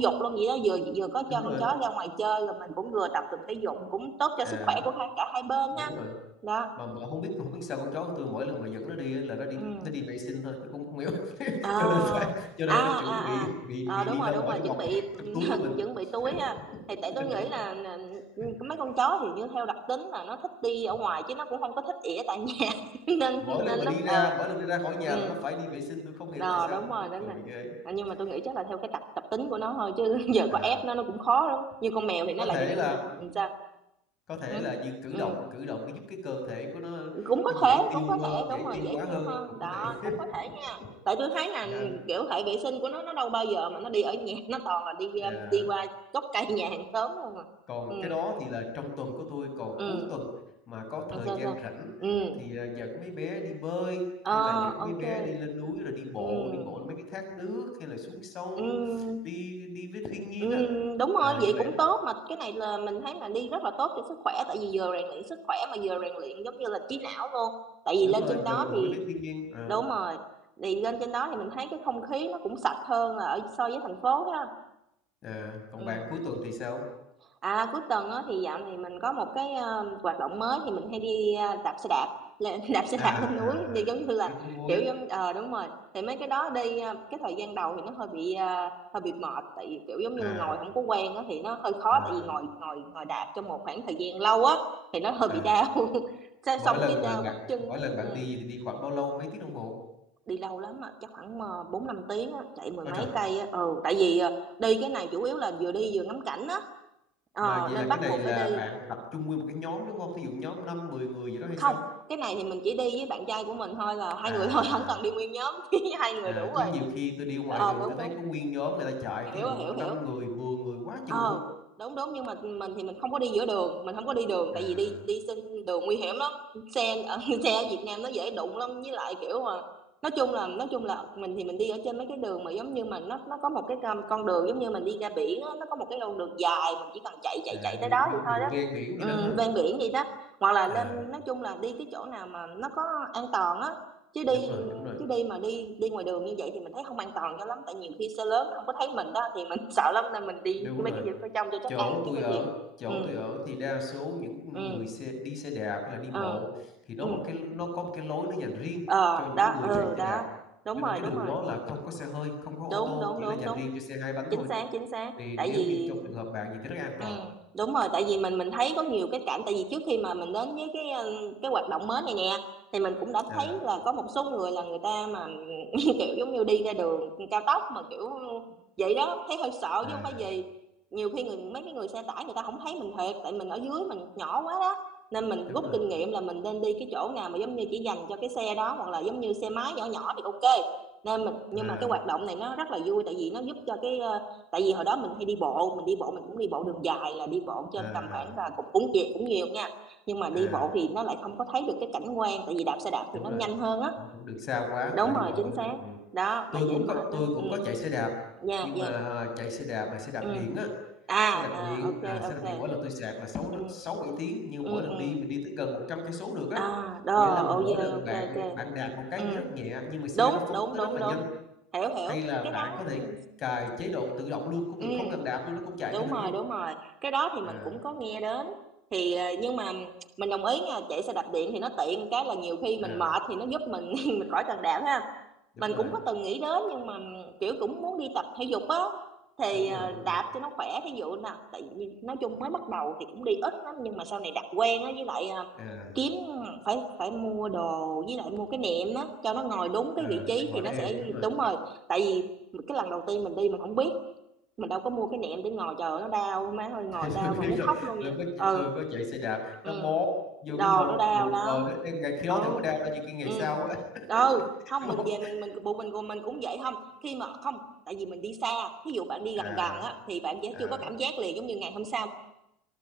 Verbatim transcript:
dục luôn vậy đó, vừa vừa có cho Đúng con rồi. chó ra ngoài chơi rồi mình cũng vừa tập được thể dục, cũng tốt cho sức khỏe À. của hai cả hai bên ha. Đúng rồi. Đó. Mà mà hông biết hông biết sao con chó của tui mỗi lần mà dẫn nó đi á là nó đi nó Ừm. đi vệ sinh thôi, tui cũng hông hiểu, À, cho nên phải cho nên phải à, chuẩn à, bị bị à, à, bị đúng đi rồi, ra đúng ngoài rồi, cái chuẩn bọc bị cái túi của mình. chuẩn bị túi ha. Thì tại tui nghĩ là là, ừm, mấy con chó thì như theo đặc tính là nó thích đi ở ngoài chứ nó cũng hông có thích ỉa tại nhà nên Mỗi lần nên mà nó đi ra ờ. mỗi lần đi ra khỏi nhà là nó Ừm. phải đi vệ sinh, tui không hiểu tại Ờ, sao, đúng rồi, đúng rồi. tội ghê. À, nhưng mà tui nghĩ chắc là theo cái tập tập tính của nó thôi chứ giờ có ép À. nó nó cũng khó lắm, như con mèo thì nó Có lại thể nhịn được. là Ừm, sao? có thể Ừm, là như cử ừm. động cử động nó giúp cái cơ thể của nó Ừm, cũng có nó dễ thể, cũng tiêu, có thể, ơ, đúng dễ rồi, tiêu dễ hóa tiêu hơn, hơn. cũng có thể. Đó, cũng có thể nha. Tại tui thấy là, Yeah. kiểu, hệ vệ sinh của nó nó đâu bao giờ mà nó đi ở nhà, nó toàn là đi, ơ, đi Yeah. qua gốc cây nhà hàng xóm không à. Còn cái Ừm. đó thì là trong tuần của tui, còn cuối Ừm. tuần mà có Ừm, thời sao, sao? gian rảnh Ừm. thì, à, dẫn mấy bé đi bơi, hay là Ờ, dẫn mấy ô bé kê. đi lên núi rồi đi bộ, đi bộ Ừm. lên mấy cái thác nước, hay là xuống sông, Ừm. đi đi với thiên nhiên á. Ừm, đúng rồi, À, như vậy vậy cũng đó. tốt, mà cái này là mình thấy là đi rất là tốt cho sức khỏe, tại vì vừa rèn luyện sức khỏe mà vừa rèn luyện giống như là trí não luôn. Tại vì Đúng lên rồi, trên đó gần gũi thì với thiên nhiên, ờ. đúng rồi, thì lên trên đó thì mình thấy cái không khí nó cũng sạch hơn là ở so với thành phố ha. À, còn bạn Ừm. cuối tuần thì sao? À, cuối tuần á thì dạo này mình có một cái, ơ, hoạt động mới thì mình hay đi, a, đạp xe đạp, lên đạp xe đạp À, lên núi, à, đi giống như là, nghe cũng kiểu, vui. giống ờ, đúng rồi, thì mấy cái đó đi, a, cái thời gian đầu thì nó hơi bị, a, hơi bị mệt, tại vì, kiểu, giống như ngồi À. hổng có quen á thì nó hơi khó, tại vì À. ngồi ngồi ngồi đạp trong một khoảng thời gian lâu á thì nó hơi bị À. đau, cái Mỗi xong cái lần mà đau bắp bạn chân mỗi á. lần bạn Ừm. đi thì đi khoảng bao lâu, mấy tiếng đồng hồ? Đi lâu lắm á, chắc khoảng, ờ, bốn năm tiếng á, chạy mười Ôi mấy trời! cây á. Ừ, tại vì, ờ, đi cái này chủ yếu là vừa đi vừa ngắm cảnh á, Mà ờ, vậy là nên cái bắt này buộc phải là đi. bạn tập trung nguyên một cái nhóm, đúng hông? Thí dụ nhóm năm mười người gì đó hay Không, sao? cái này thì mình chỉ đi với bạn trai của mình thôi, là hai người thôi, hổng cần À. đi nguyên nhóm, đi với hai người À, đủ chứ rồi. nhiều khi tôi đi ở ngoài Ờ, đường tôi đúng, thấy đúng. có nguyên nhóm người ta chạy, thí Hiểu, dụ hiểu, có hiểu. năm người, mười người quá chừng Ờ, luôn. đúng, đúng, nhưng mà, ừm, mình thì mình không có đi giữa đường, mình hông có đi đường, tại vì đi À. đi trên đường nguy hiểm lắm, xe ở xe ở Việt Nam nó dễ đụng lắm, với lại, kiểu, mà nói chung là nói chung là mình thì mình đi ở trên mấy cái đường mà giống như mà nó nó có một cái con con đường giống như mình đi ra biển á, nó có một cái con đường dài, mình chỉ cần chạy, chạy, À, chạy tới đó đường vậy đường thôi đường đó. ven biển gì đó Ừm, ha? ven biển vậy đó, hoặc là À. lên nói chung là đi cái chỗ nào mà nó có an toàn á, chứ Đúng đi rồi, đúng rồi. chứ đi mà đi đi ngoài đường như vậy thì mình thấy hông an toàn cho lắm, tại nhiều khi xe lớn nó hông có thấy mình đó thì mình sợ lắm nên mình đi Đúng mấy cái rồi. vực ở trong cho chắc ăn Chỗ chứ tui có gì. ở chỗ Ừm. tui ở thì đa số những Ừm. người xe đi xe đạp hay là đi Ờ. bộ thì nó một Ừm. cái nó có một cái lối nó dành riêng Ờ, cho những cái đó, người chạy ừ, xe đạp, đó, đúng cho nên rồi, cái đúng đường rồi. đó là không có xe hơi, không có ô Đúng, tô, đúng, chỉ là đúng, dành đúng. riêng cho xe hai bánh Chính thôi. xác, chính xác, Thì tại nếu như vì trong trường hợp bạn vậy thì rất an toàn. ừm, đúng rồi, tại vì mình mình thấy có nhiều cái cảnh tại vì trước khi mà mình đến với cái, ơ, cái hoạt động mới này nè, thì mình cũng đã thấy À. là có một số người là người ta mà, kiểu, giống như đi ra đường, ừm, cao tốc mà, kiểu, vậy đó, thấy hơi sợ chứ hông phải À. gì. Nhiều khi người mấy cái người xe tải người ta hổng thấy mình thiệt, tại mình ở dưới mình nhỏ quá đó, nên mình Đúng rút rồi. kinh nghiệm là mình nên đi cái chỗ nào mà giống như chỉ dành cho cái xe đó, hoặc là giống như xe máy nhỏ nhỏ thì ô kê. Nên mình nhưng mà cái À. hoạt động này nó rất là vui tại vì nó giúp cho cái, ơ tại vì hồi đó mình hay đi bộ, mình đi bộ mình cũng đi bộ đường dài là đi bộ trên tầm khoảng À. là cũng cũng về cũng nhiều nha, nhưng mà đi bộ À. thì nó lại không có thấy được cái cảnh quan, tại vì đạp xe đạp thì Đúng nó rồi, nhanh hơn á. hông hổng được xa quá, Đúng lại đi rồi, bộ chính nữa, xác, ừm. đó, mà Tôi dễ cũng có mệt lắm. tôi cũng có Ừm. chạy xe đạp, Yeah, nhưng yeah. mà chạy xe đạp là xe đạp Ừm. điện á, xe À, đạp à, ô điện, kê, à, ô xe đạp điện kê. mỗi lần tôi sạc là sáu đến Ừm. sáu bảy tiếng, nhưng Ừm, mỗi lần đi ừm. mình đi tới gần một trăm cây số được á. À, Nghĩa là đò, mình oh mỗi yeah, ô lần kê, bạn ô kê. bạn đạp một cái thì Ừm. rất nhẹ, nhưng mà xe Đúng, nó phóng đúng, tới rất đúng, là đúng. nhanh. Hiểu, hiểu, Hay là cái bạn có đó thể cài chế độ tự động luôn cũng được, không Ừm. cần đạp luôn, nó cũng chạy theo Đúng hình rồi, luôn. đúng rồi, cái đó thì mình À. cũng có nghe đến, thì, ờ, nhưng mà mình đồng ý nha, chạy xe đạp điện thì nó tiện cái là nhiều khi mình À. mệt thì nó giúp mình mình khỏi cần đạp ha. Đúng Mình cũng rồi. có từng nghĩ đến nhưng mà, kiểu, cũng muốn đi tập thể dục á, thì, Đúng rồi, ờ, đúng rồi. đạp cho nó khỏe, thí dụ nào tại vì nói chung mới bắt đầu thì cũng đi ít lắm, nhưng mà sau này đạp quen á, với lại, à, À. kiếm phải phải mua đồ với lại mua cái nệm á, cho nó ngồi đúng cái vị À, để trí thì ngồi nó nó sẽ êm, đúng rồi. đúng rồi, tại vì cái lần đầu tiên mình đi mình hổng biết, mình đâu có mua cái nệm để ngồi, trời ơi, nó đau, má ơi, ngồi đau mà Biết muốn rồi, khóc luôn tôi nha. có Ừ. tôi có chạy xe đạp, nó Ừm. bó vô cái Đò nó mông, đau đụng ờ, lắm. cái ngày khi đó thì hông có Ừ. đau đâu, nhưng cái ngày Ừm. sau á, Ừ, hông, đúng mình hông? về mình mình bụng mình mình cũng vậy, hông, khi mà không, tại vì mình đi xa, thí dụ bạn đi gần gần À. á thì bạn sẽ chưa có À. cảm giác liền giống như ngày hôm sau.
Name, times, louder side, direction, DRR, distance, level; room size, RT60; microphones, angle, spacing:
voice 1, 0.0-5.9 6.4-6.7 9.6-9.9 11.6-12.3 12.7-13.5 13.9-16.5 16.9-22.8 23.1-24.3 25.1-25.3 26.4-27.4 27.8-29.0 29.3-33.5 34.5-34.6 35.1-35.4 37.1-40.8 41.1-47.4 47.9-48.2 49.8-50.1 51.1-51.6 52.0-52.4 54.2-55.3 56.2-56.8 58.6-59.2 60.4-67.5 67.9-69.0 69.7-70.2 70.6-74.5 75.7-76.0 77.4-82.1 82.4-84.3 84.7-94.6 94.9-96.0 96.4-97.2 97.5-98.2 100.3-106.6 107.3-108.6 111.6-111.8 112.1-116.7 117.5-118.1 119.3-120.0 121.1-121.4 121.8-129.6 130.0-138.5 139.0-140.1 140.4-143.8 144.1-152.4 152.9-153.1 154.5-154.8 156.1-156.4 157.0-157.2 158.9-160.2 160.7-161.4 162.7-163.6 164.3-166.1 167.0-172.4 172.7-178.4 178.8-180.4 180.9-184.8 185.1-190.6 191.0-194.2 194.5-199.7 200.1-203.9 204.9-205.8 206.1-207.6 208.4-208.9 210.2-210.5 211.1-212.6 213.5-213.7 214.6-215.2 216.5-218.6 219.2-219.5 220.1-221.3 221.7-222.2 222.4-223.2 224.8-225.2 225.9-228.6 228.9-229.9 230.2-235.0 235.6-239.0 239.4-245.5 245.9-252.2 252.5-253.9 254.6-258.7 259.6-259.9 260.5-261.7 262.3-262.6 263.2-263.6 264.1-264.4 264.7-267.6 267.9-272.1, right 5 dB, 20° right, 9 dB, 2.8 m, -30 dB
voice 2, 1.3-1.7 4.4-4.8 5.8-6.1 6.8-15.8 16.2-16.4 16.7-17.6 18.4-18.5 23.4-26.9 27.2-27.7 30.5-30.8 32.4-33.0 34.3-37.1 37.6-40.9 41.6-41.9 45.2-45.7 47.7-50.3 50.7-51.9 52.4-54.0 54.3-58.7 59.2-60.6 61.2-61.8 68.0-69.8 75.2-76.8 83.0-83.9 84.2-84.8 90.2-90.5 91.9-92.3 95.3-95.5 96.6-97.3 97.7-99.8 102.8-103.1 107.4-108.8 109.1-111.8 114.2-114.9 116.2-121.4 124.5-125.0 137.5-139.4 140.7-141.0 144.3-145.0 150.6-151.1 151.7-152.5 152.8-156.5 156.9-158.8 159.2-160.2 160.8-164.5 165.2-167.2 173.3-173.6 179.8-180.2 185.5-185.8 191.5-191.9 197.8-198.3 200.3-200.7 203.1-203.4 204.0-206.0 206.5-208.1 208.6-210.7 211.3-216.6 217.2-220.4 220.7-221.2 222.1-223.0 223.4-226.3 227.4-227.7 232.8-233.0 235.6-235.9 239.5-240.1 245.6-246.0 250.0-251.3 256.9-260.1 260.4-264.1 264.8-265.3 269.4-269.8 270.5-270.9, left 3 dB, 25° left, 5 dB, 6.7 m, -34 dB
27.5 x 23.0 x 9.4 m, 0.81 s
cardioid pair, 175°, 0 cm